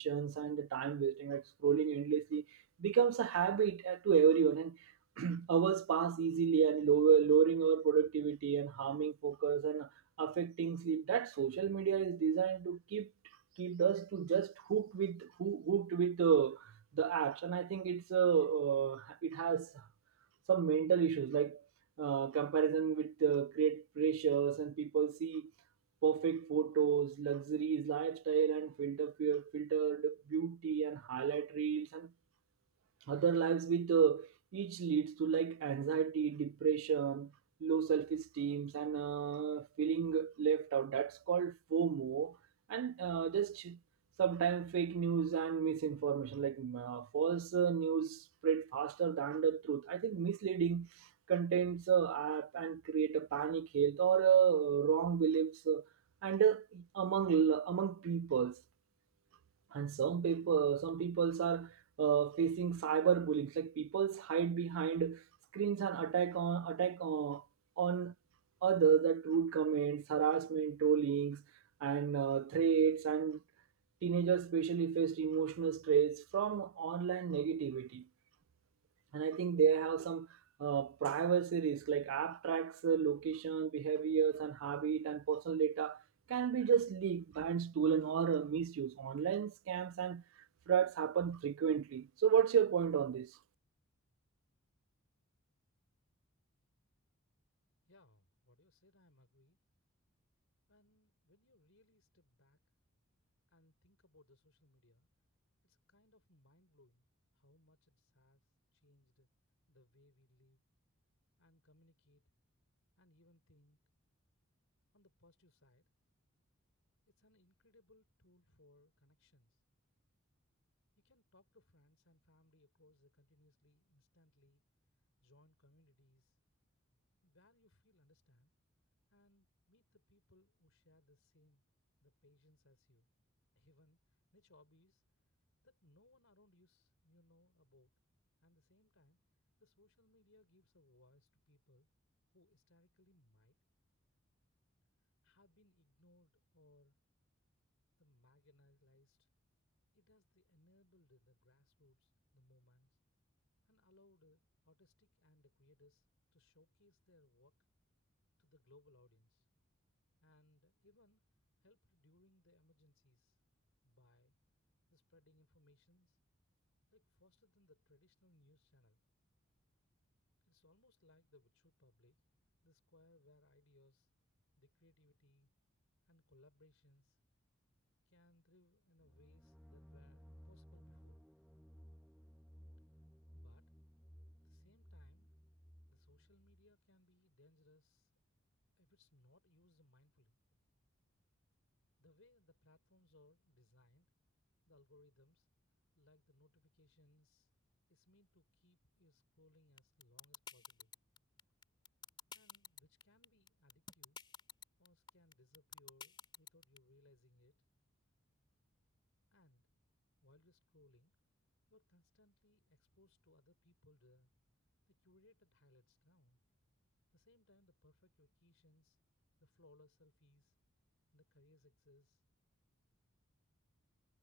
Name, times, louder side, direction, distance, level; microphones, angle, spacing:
voice 1, 0.0-2.4 2.8-4.8 5.2-9.9 10.2-13.1 13.6-19.8 20.5-21.6 22.0-25.5 26.0-32.1 33.1-37.3 37.6-42.4 42.7-43.8 44.2-50.9 51.3-55.9 56.2-58.6 59.7-65.2 65.5-67.4 67.8-68.1 68.6-71.4 71.8-73.4 74.0-78.1 79.1-80.3 80.6-86.0 86.3-90.2 90.7-93.3, right 7 dB, 65° right, 0.3 m, -32 dB
voice 2, 97.8-99.6 100.7-102.6 103.5-105.1 105.6-107.1 107.3-109.3 109.7-110.6 111.4-112.2 113.0-113.8 114.9-115.8 117.1-119.6 121.0-124.6 125.2-126.4 127.2-128.5 129.1-131.6 132.0-133.1 133.5-135.0 135.6-137.9 138.4-139.2 139.6-141.9 142.3-143.6 145.2-147.0 148.0-149.3 149.9-153.0 153.7-156.1 156.3-157.5 158.4-159.5 160.2-161.2 161.6-163.4 163.8-164.3 164.9-166.2 166.9-169.0 170.4-172.2 172.6-174.1 174.6-175.5 176.1-177.2 178.1-181.2 183.3-183.7 184.4-185.3 185.9-188.1 188.8-190.4 192.0-194.1 194.7-195.5 195.9-197.5 197.9-200.9 202.3-204.2 204.8-207.6 209.3-209.6 210.2-211.2 211.7-214.3 214.9-216.4 217.1-219.0 219.4-220.5 221.1-222.2, left 1 dB, 70° left, 4.7 m, -69 dB
sound 1, 179.0-186.7, equal, ahead, 1.2 m, -60 dB
sound 2, 199.8-206.8, left 6 dB, 20° left, 3.0 m, -51 dB
head